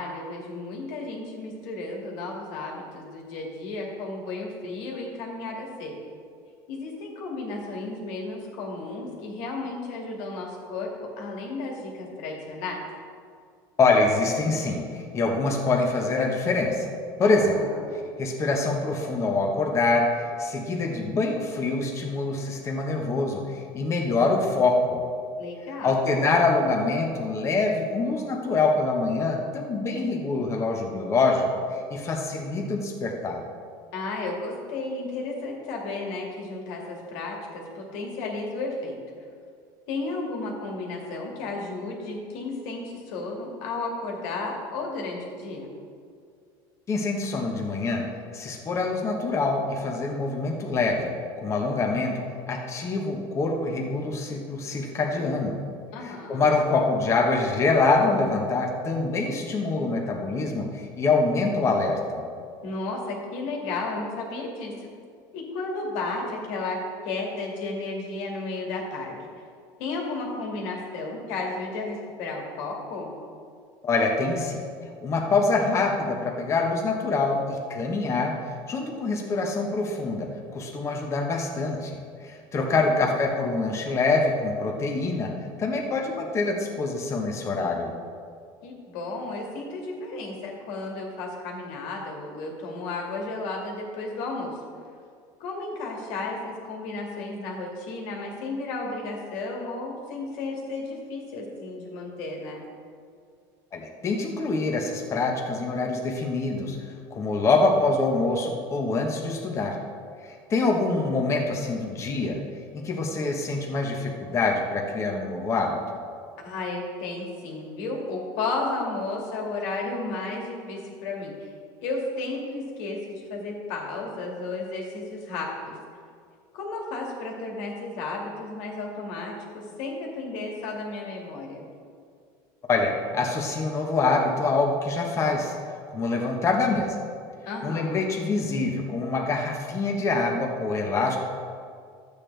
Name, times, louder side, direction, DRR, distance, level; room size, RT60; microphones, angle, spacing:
voice 1, 0.0-5.9 6.7-10.9 11.2-12.8 17.2-17.8 25.4-26.1 33.9-39.0 39.9-45.7 55.9-56.4 62.6-64.9 65.3-69.2 69.8-73.1 82.7-83.1 88.6-94.5 95.4-102.6 116.4-121.5 121.8-125.8 126.5-131.6 137.5-138.0, left 3 dB, 75° left, -1 dB, 2.2 m, -33 dB
voice 2, 13.8-16.9 17.2-17.6 18.2-25.0 25.8-33.4 46.9-55.6 56.0-62.2 73.8-74.6 75.0-78.3 78.7-82.0 82.2-85.3 85.6-87.9 103.7-109.8 110.2-112.4 112.7-116.0 132.7-135.6 135.9-137.0 137.6-141.2, left 3 dB, 30° left, 1 dB, 1.3 m, -25 dB
12.5 x 8.4 x 3.4 m, 2.2 s
cardioid pair, 135°, 10 cm